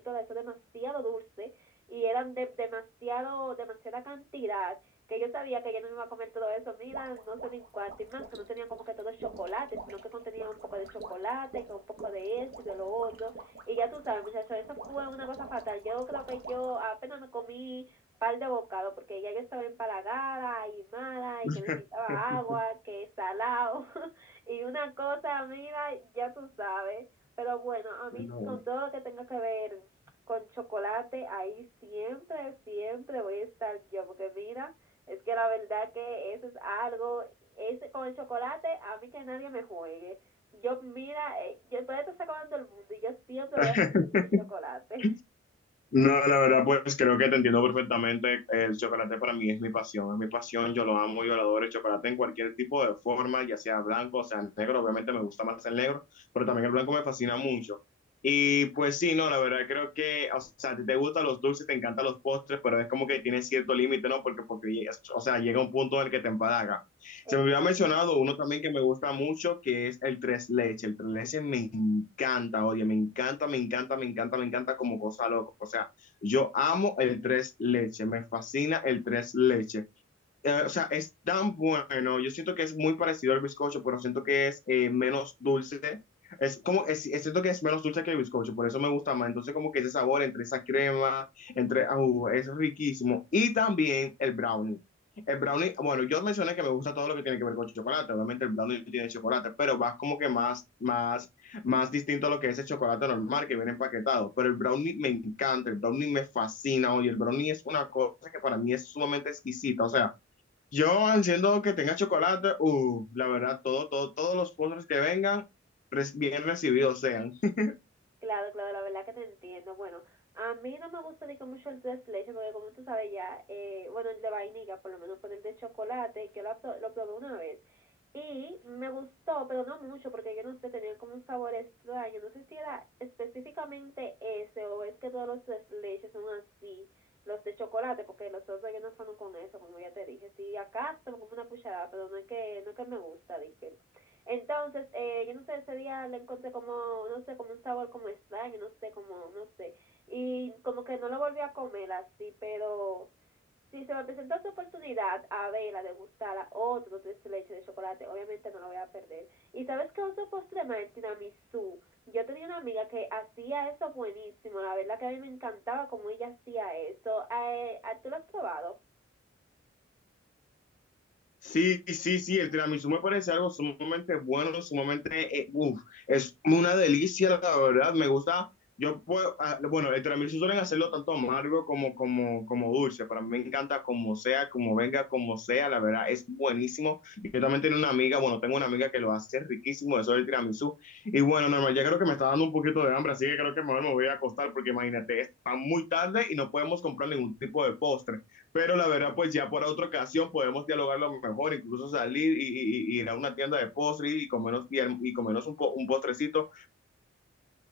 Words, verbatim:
todo eso demasiado dulce y eran de demasiado, demasiada cantidad, que yo sabía que yo no me iba a comer todo eso, mira, no sé ni cuánto, y más que no tenían como que todo el chocolate, sino que contenía un poco de chocolate, con un poco de esto y de lo otro, y ya tú sabes, muchachos, eso fue una cosa fatal. Yo creo que yo apenas me comí un par de bocados, porque ya yo estaba empalagada y mala, y que necesitaba agua, que salado, y una cosa, mira, ya tú sabes, pero bueno, a mí no. Con todo lo que tenga que ver con chocolate, ahí siempre, siempre voy a estar yo, porque mira, es que la verdad que eso es algo, ese con el chocolate, a mí que nadie me juegue. Yo, mira, eh, yo todavía estoy acabando el mundo y yo siempre voy a comer chocolate. No, la verdad, pues creo que te entiendo perfectamente. El chocolate para mí es mi pasión, es mi pasión, yo lo amo, yo lo adoro. El chocolate en cualquier tipo de forma, ya sea blanco, o sea negro, obviamente me gusta más el negro, pero también el blanco me fascina mucho. Y pues sí, no, la verdad creo que, o sea, te gustan los dulces, te encantan los postres, pero es como que tiene cierto límite, ¿no? Porque, porque, o sea, llega un punto en el que te empalaga. Se me había mencionado uno también que me gusta mucho, que es el tres leche. El tres leche me encanta, oye, me encanta, me encanta, me encanta, me encanta como cosa loca. O sea, yo amo el tres leche, me fascina el tres leche. Uh, o sea, es tan bueno, yo siento que es muy parecido al bizcocho, pero siento que es eh, menos dulce. Es como, es, es cierto que es menos dulce que el bizcocho, por eso me gusta más. Entonces como que ese sabor entre esa crema, entre, uh, es riquísimo. Y también el brownie. El brownie, bueno, yo mencioné que me gusta todo lo que tiene que ver con chocolate. Obviamente el brownie tiene chocolate, pero va como que más, más, más distinto a lo que es el chocolate normal que viene empaquetado. Pero el brownie me encanta, el brownie me fascina. Oye, el brownie es una cosa que para mí es sumamente exquisita. O sea, yo haciendo que tenga chocolate, uh, la verdad, todo, todo, todos los postres que vengan, bien recibidos sean. Claro, claro, la verdad que te entiendo. Bueno, a mí no me gusta digo, mucho el tres leche, porque como tú sabes ya, eh, bueno, el de vainilla, por lo menos, por el de chocolate, que lo, lo probé una vez, y me gustó, pero no mucho, porque yo no sé, tenía como un sabor extraño, no sé si era específicamente ese, o es que todos los tres leches son así, los de chocolate, porque los otros yo no fueron con eso, como ya te dije, sí, acá tengo como una cucharada, pero no es que, no es que me gusta, dije. Entonces, eh, yo no sé, ese día le encontré como, no sé, como un sabor como extraño, no sé, como, no sé, y como que no lo volví a comer así, pero si se me presentó esa oportunidad a verla, de gustarla, otro tres leche de chocolate, obviamente no lo voy a perder. Y ¿sabes qué otro postre más? El tiramisú. Yo tenía una amiga que hacía eso buenísimo, la verdad que a mí me encantaba como ella hacía eso. Eh, ¿tú lo has probado? Sí, sí, sí, el tiramisú me parece algo sumamente bueno, sumamente, eh, uff, es una delicia, la verdad, me gusta, yo puedo, uh, bueno, el tiramisú suelen hacerlo tanto amargo como, como, como dulce, para mí me encanta como sea, como venga, como sea, la verdad, es buenísimo, y yo también tengo una amiga, bueno, tengo una amiga que lo hace riquísimo, eso del tiramisú, y bueno, normal, ya creo que me está dando un poquito de hambre, así que creo que mejor me voy a acostar, porque imagínate, está muy tarde y no podemos comprar ningún tipo de postre. Pero la verdad, pues ya por otra ocasión podemos dialogarlo mejor, incluso salir y, y, y ir a una tienda de postre y comernos, y, y comernos un, po, un postrecito.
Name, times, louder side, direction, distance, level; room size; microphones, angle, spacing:
voice 1, 0.0-1.5 1.9-4.8 5.1-13.3 13.7-17.8 18.2-27.0 27.4-29.8 30.3-34.7 35.1-37.3 37.5-40.2 40.5-43.7 44.5-45.0 67.3-67.7 118.2-120.0 120.3-127.6 128.1-132.8 133.2-136.8 137.3-143.7 144.3-149.7 150.1-153.0 153.7-159.3 159.5-161.8 162.1-168.7, right 2 dB, 15° right, 0.9 m, -37 dB
sound 1, 6.9-16.8, right 4 dB, 55° right, 0.9 m, -45 dB
voice 2, 21.4-21.8 22.1-22.2 28.1-28.6 43.6-44.4 45.0-45.2 45.9-56.0 56.3-57.8 58.2-75.9 76.2-79.8 80.4-86.0 86.4-94.8 95.3-110.1 110.7-115.4 115.9-117.7 171.4-178.5 178.8-198.2 198.5-206.7, left 5 dB, 45° left, 0.4 m, -28 dB
6.7 x 3.0 x 2.3 m
head